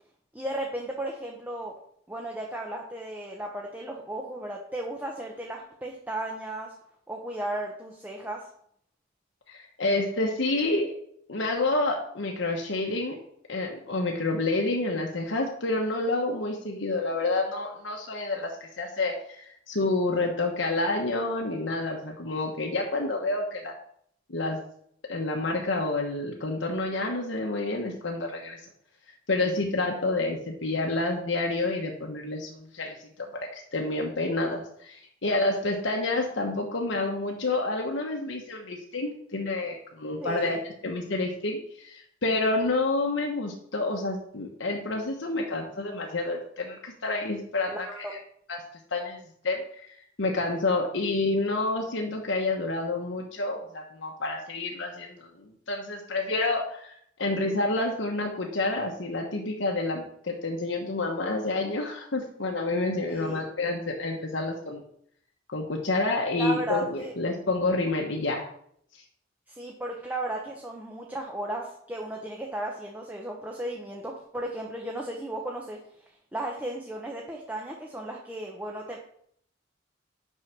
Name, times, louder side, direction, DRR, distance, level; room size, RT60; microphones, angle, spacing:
voice 1, 0.3-1.7 2.1-6.7 7.1-8.4 40.2-40.6 47.9-48.2 63.1-63.4 66.4-67.1 69.5-79.1, right 1 dB, 10° right, 0 dB, 0.9 m, -35 dB
voice 2, 9.5-10.9 11.3-13.2 13.5-23.7 24.3-24.6 25.1-28.6 29.3-33.3 33.5-47.9 48.5-48.6 48.9-49.6 50.2-56.9 57.2-64.8 65.5-68.4, left 2 dB, 70° left, 1 dB, 1.2 m, -29 dB
6.4 x 5.6 x 6.0 m, 0.66 s
head